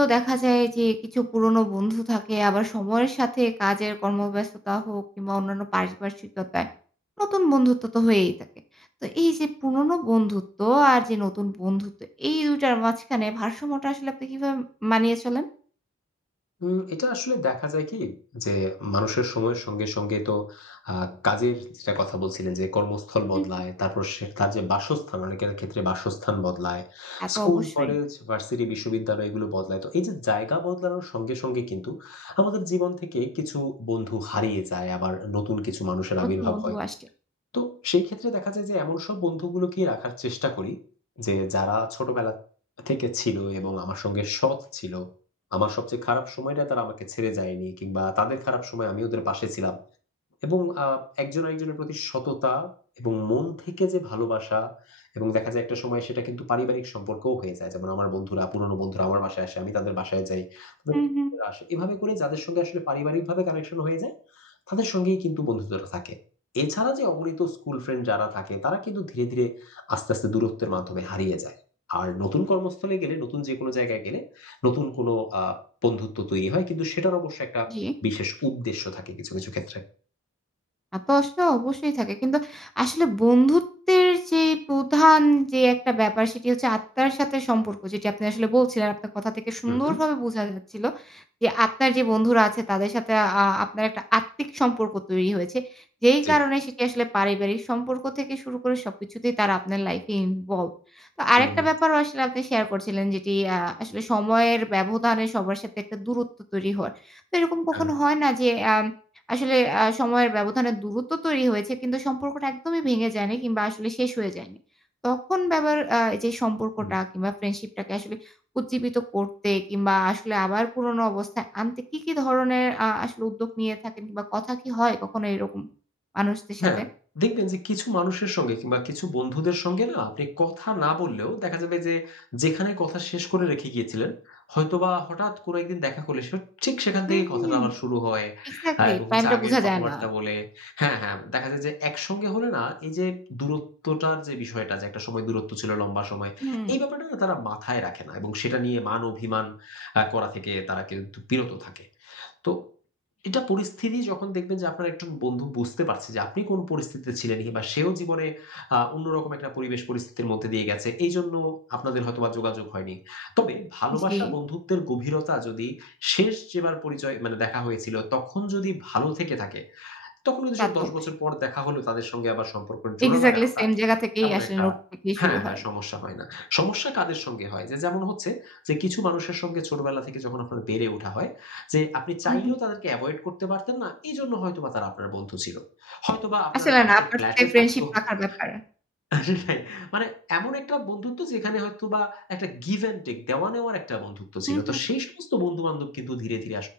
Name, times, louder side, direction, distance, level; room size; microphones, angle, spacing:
voice 1, 0.0-6.7 7.2-8.3 9.0-11.9 12.2-15.5 23.4-23.5 27.2-27.5 27.8-27.9 36.4-36.9 60.9-61.3 77.7-77.9 81.1-94.2 94.5-95.6 96.0-98.9 99.2-100.7 101.0-105.6 105.9-106.3 106.5-108.9 109.3-114.6 115.0-117.6 117.9-118.2 118.6-125.7 126.1-126.8 137.1-137.7 138.6-140.1 146.4-146.8 164.1-164.3 170.6-170.9 173.0-174.7 175.0-175.5 182.3-182.5 186.7-188.6 194.5-194.8, equal, ahead, 0.4 m, -24 dB
voice 2, 16.6-36.7 37.5-40.8 41.2-42.3 42.8-45.1 45.5-49.8 50.4-52.7 53.0-60.9 61.3-64.1 64.4-66.1 66.5-71.5 71.9-75.6 75.8-77.7 78.0-79.8 89.7-90.0 96.2-96.4 101.4-101.7 107.7-107.9 116.8-116.9 126.6-126.9 127.2-152.7 153.2-173.7 174.2-174.8 175.2-186.7 187.2-187.9 189.1-196.7, left 2 dB, 80° left, 0.7 m, -27 dB
6.2 x 3.6 x 4.4 m
head